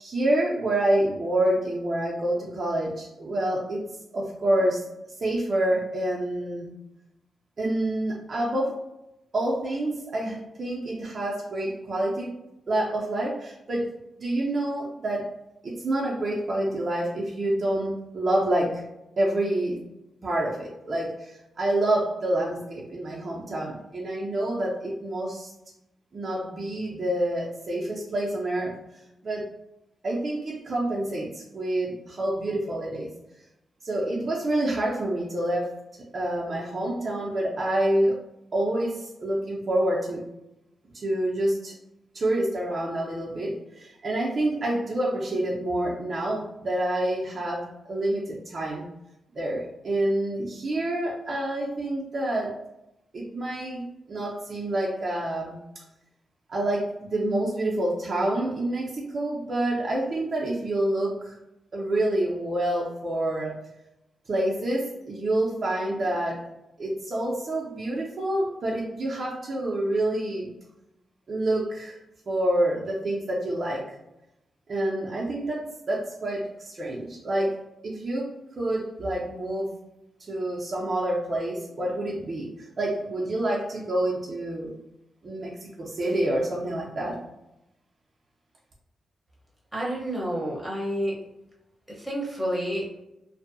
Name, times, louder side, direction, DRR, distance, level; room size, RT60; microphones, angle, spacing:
voice 1, 0.0-3.8 4.1-4.9 5.2-6.7 7.6-8.8 9.3-12.3 12.7-15.3 15.6-18.8 19.2-19.8 20.2-25.5 26.1-28.8 29.2-29.5 30.0-33.1 33.8-35.8 36.1-38.1 38.5-40.2 40.9-41.7 42.1-48.9 49.3-52.6 53.1-55.8 56.5-61.4 61.7-63.6 64.3-66.5 66.8-70.5 71.3-72.0 72.3-74.0 74.7-78.3 78.6-79.7 80.3-84.7 85.2-87.2, right 1 dB, 40° right, -4 dB, 0.5 m, -27 dB
voice 2, 89.7-91.1 91.9-93.0, equal, ahead, -5 dB, 0.8 m, -29 dB
2.5 x 2.0 x 2.5 m, 0.88 s
wide cardioid pair, 135°, 0 cm